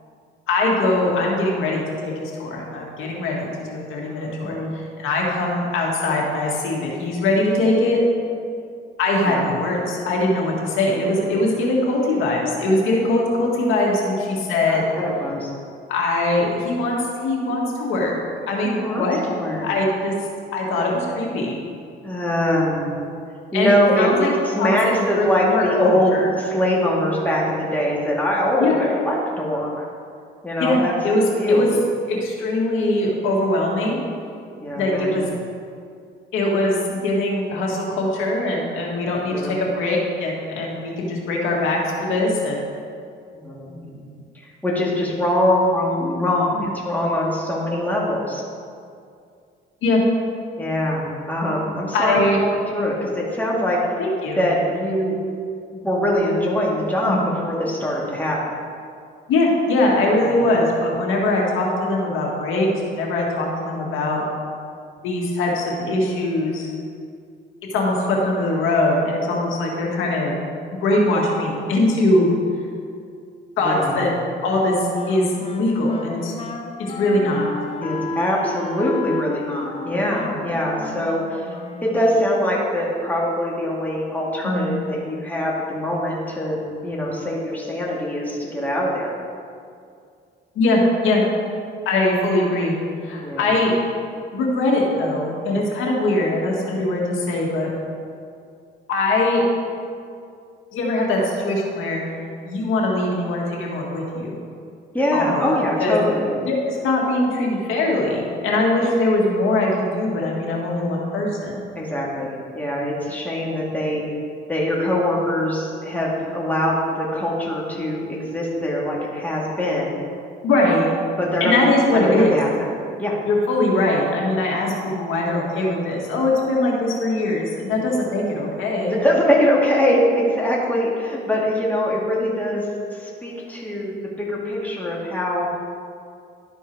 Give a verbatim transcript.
I go I'm getting ready to take his tour. I'm I'm getting ready to do a thirty-minute tour, and I come outside and I see that he's ready to take it. I had no words. I didn't know what to say. It was it was giving Colty vibes. It was giving Colt Colty vibes when she said I he wants he wants to work. I mean, what? I just I thought it was creepy. You And it know, it sounds like it he wants it matches, for like, for the old culture. slave owners back in the day said, "I always liked to work." You know, Yeah, it that's was it was extremely overwhelming. Yeah, Like, it was imagine. it was giving hustle culture, and and we don't need to take a break, and and we can just break our backs for this, and Mhm. Which is just wrong, wrong, wrong. It's wrong on so many levels. Yeah. Yeah, um, I'm sorry you're I going through it 'cause it sounds like Thank you. that you were really enjoying the job before this started to happen. Yeah, yeah, I really was, but whenever I talk to them about breaks, whenever I talk to them about these types of issues, it's almost swept under the rug, and it's almost like they're trying to brainwash me into thoughts that Yeah. all this is legal, and it's it's really not. It's absolutely really not. Yeah, yeah, so it does sound like that probably the only Mhm. alternative that you have at the moment to, you know, save your sanity is to get out of there. Yeah, yeah, I fully agree. Yeah. I regret it, though, and it's kind of weird. I know it's gonna be weird to say, but I do you ever have that situation where you wanna leave and you wanna take everyone with you, Yeah, oh, almost, yeah, because totally. they're just not being treated fairly, and I wish there was more I could do, but, I mean, I'm only one person. Exactly. Yeah, it's a shame that they that your coworkers have allowed the culture to exist there like it has been Right, but they're and not that gonna is what let it it is. happen. Yeah. You're fully right. I mean, I ask people why they're okay with this. "Oh, it's been like this for years." That doesn't make it okay. It doesn't make it okay, exactly, but, you know, it really does speak to the bigger picture of how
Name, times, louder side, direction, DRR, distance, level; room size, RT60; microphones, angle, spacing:
voice 1, 0.5-8.0 9.0-14.8 15.9-18.1 18.5-19.2 19.6-20.1 20.5-21.6 23.5-24.3 24.6-24.7 25.1-26.3 28.6-28.8 30.6-31.7 32.1-34.0 34.7-35.3 36.3-42.7 46.5-46.7 49.8-50.0 51.9-52.4 54.0-54.5 57.0-57.2 59.3-64.2 65.0-66.7 67.7-70.3 70.8-72.3 73.6-74.1 74.4-76.3 76.9-77.5 84.4-84.7 90.5-91.2 91.8-92.7 93.0-93.7 94.3-97.7 98.9-99.4 100.7-102.0 102.4-104.3 105.1-105.5 105.8-106.0 106.4-111.6 120.4-120.9 121.4-122.4 123.3-129.0, left 2 dB, 90° left, -2 dB, 1.8 m, -21 dB
voice 2, 4.0-4.7 9.2-9.4 14.7-15.5 18.6-19.7 22.0-23.0 23.5-29.7 30.4-30.9 31.4-31.7 34.5-35.2 39.3-39.5 43.3-44.0 44.3-48.4 50.6-53.8 54.3-55.2 55.7-58.5 60.2-60.4 73.6-74.0 77.8-81.5 81.8-89.2 93.2-93.5 104.9-106.3 111.8-114.0 114.5-120.0 121.2-121.6 121.9-122.5 123.0-123.2 128.9-132.7 132.9-135.5, left 1 dB, 10° left, -4 dB, 2.1 m, -23 dB
Wind instrument woodwind instrument, 74.9-82.3, left 3 dB, 30° left, 0.9 m, -33 dB
12.5 x 4.6 x 4.6 m, 2.3 s
cardioid pair, 90°, 20 cm